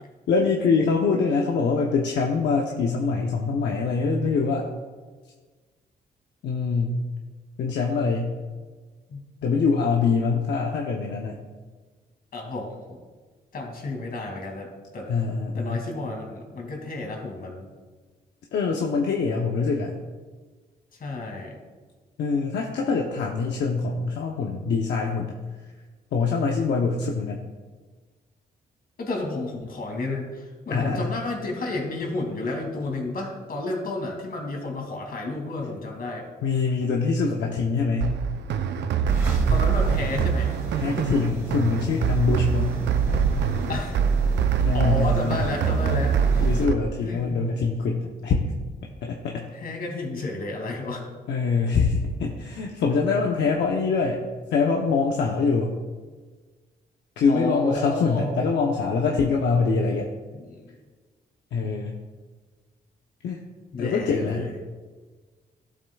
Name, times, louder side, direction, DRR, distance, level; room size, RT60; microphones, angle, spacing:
voice 1, 0.3-4.7 6.4-7.0 7.6-8.3 9.4-11.4 15.1-15.9 18.5-19.9 22.2-25.3 26.1-27.4 30.7-31.2 36.4-38.1 40.8-42.8 44.6-45.5 46.4-48.5 49.0-49.4 51.3-54.2 54.5-55.7 57.2-60.1 61.5-61.9 63.2-63.4 63.8-64.5, left 4 dB, 80° left, 1 dB, 0.8 m, -24 dB
voice 2, 12.3-13.0 13.5-15.1 15.6-17.7 21.0-21.6 29.0-36.2 39.5-40.6 43.7-44.0 44.7-46.5 47.0-47.3 49.5-51.0 57.3-58.3 60.3-60.7 63.7-64.6, left 2 dB, 55° left, 1 dB, 2.3 m, -31 dB
sound 1, 38.0-46.7, right 7 dB, 80° right, 0.5 m, -24 dB
sound 2, 39.1-46.7, equal, 15° right, 2.7 m, -34 dB
12.0 x 7.6 x 2.3 m, 1.4 s
cardioid pair, 70°, 18 cm